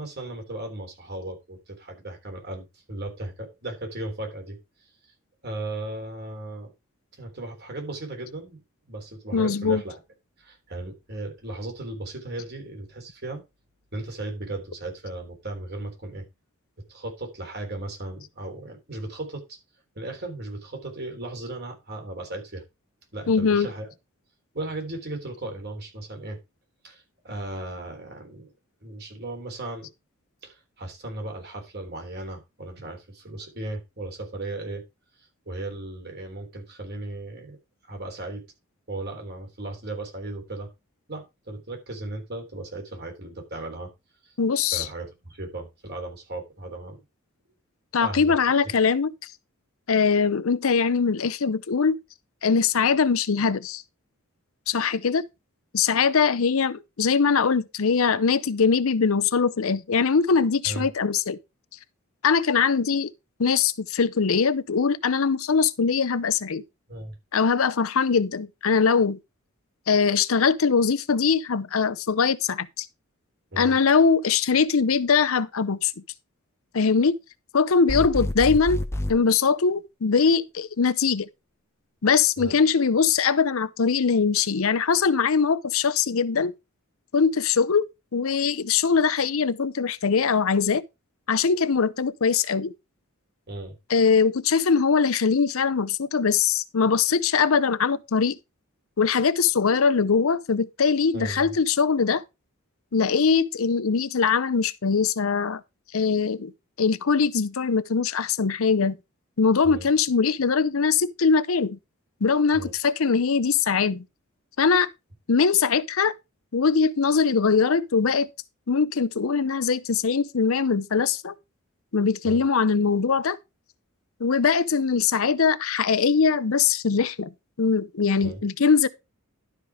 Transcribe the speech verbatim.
مثلا لما تبقى قاعد مع صحابك وبتضحك ضحكة من القلب، اللي هو بتحكي ضحكة بتيجي مفاجأة دي. آه يعني بتبقى في حاجات بسيطة جدا، بس بتبقى حاجات في مظبوط. الرحلة. يعني هي اللحظات البسيطة هي دي اللي بتحس فيها إن أنت سعيد بجد وسعيد فعلا وبتاع، من غير ما تكون إيه بتخطط لحاجة مثلا، أو يعني مش بتخطط من الآخر، مش بتخطط إيه اللحظة اللي أنا ه- هبقى سعيد فيها. لا، أنت بتعيش مهم. الحياة والحاجات دي بتيجي تلقائي، اللي هو مش مثلا إيه آه يعني مش اللي هو مثلا هستنى بقى الحفلة المعينة، ولا مش عارف الفلوس إيه، ولا سفرية إيه، وهي اللي إيه ممكن تخليني هبقى سعيد، ولا أنا في اللحظة دي هبقى سعيد وكده. لا، أنت بتركز إن أنت تبقى سعيد في الحاجات اللي أنت بتعملها، في بص، الحاجات البسيطة، في القعدة مع أصحاب، القعدة مع تعقيبا أهلك على كده. كلامك، آم، انت يعني من الاخر بتقول ان السعادة مش الهدف، صح كده؟ السعادة هي زي ما انا قلت، هي ناتج جانبي بنوصله في الاخر. يعني ممكن اديك شوية مم. امثلة. انا كان عندي ناس في الكلية بتقول انا لما اخلص كلية هبقى سعيد مم. او هبقى فرحان جدا، انا لو آه، اشتغلت الوظيفة دي هبقى في غاية سعادتي، مم. انا لو اشتريت البيت ده هبقى مبسوط. فاهمني؟ فهو كان بيربط دايما انبساطه بنتيجة، بس ما مم. كانش بيبص ابدا على الطريق اللي هيمشيه. يعني حصل معايا موقف شخصي جدا. كنت في شغل، والشغل ده حقيقي انا كنت محتاجاه او عايزاه عشان كان مرتبه كويس قوي. مم. أه وكنت شايفه ان هو اللي هيخليني فعلا مبسوطه، بس ما بصيتش ابدا على الطريق والحاجات الصغيره اللي جوه. فبالتالي دخلت مم. الشغل ده، لقيت ان بيئه العمل مش كويسه، أه الكوليجز بتوعي ما كانوش احسن حاجه، الموضوع ما مم. كانش مريح لدرجه ان انا سبت المكان، برغم ان انا كنت مم. فاكره ان هي دي السعاده. فانا من ساعتها وجهه نظري اتغيرت، وبقت ممكن تقول انها زي تسعين في المية من الفلاسفه ما مم. بيتكلموا عن الموضوع ده. وبقت ان السعاده حقيقيه بس في الرحله، م- يعني مم. الكنز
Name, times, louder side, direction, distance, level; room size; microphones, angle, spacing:
voice 1, 0.0-4.9 5.4-6.7 7.2-8.6 8.9-10.0 10.4-13.4 13.9-16.2 16.9-19.6 20.0-22.6 23.1-23.9 24.5-26.4 26.8-28.5 28.8-29.9 30.4-34.8 35.2-37.6 37.9-38.4 38.9-40.7 41.1-43.9 44.2-44.4 44.7-47.0 48.0-48.5 60.7-60.9 66.9-67.2 73.5-73.8 82.4-82.5 93.5-93.8 101.1-101.6 109.6-109.9 112.5-112.7 122.2-122.5 128.2-128.4, right 2 dB, 50° right, 3.6 m, -36 dB
voice 2, 9.3-9.8 23.3-23.7 44.4-44.9 47.9-49.1 49.9-52.0 52.4-53.8 54.7-55.2 55.7-61.4 62.2-63.1 63.4-66.6 67.3-69.2 69.9-72.9 73.6-75.9 76.7-77.2 77.5-78.8 79.1-81.3 82.0-86.5 87.1-87.8 88.1-90.8 91.3-92.7 93.9-98.4 99.0-102.2 102.9-105.6 105.9-106.5 106.8-109.0 109.4-111.8 112.2-114.0 114.6-114.9 115.3-116.1 116.5-118.3 118.7-121.3 121.9-123.4 124.2-127.3 127.6-128.9, left 5 dB, 70° left, 0.7 m, -22 dB
sound 1, 77.9-79.2, left 1 dB, 10° left, 0.6 m, -28 dB
11.5 x 5.3 x 4.8 m
head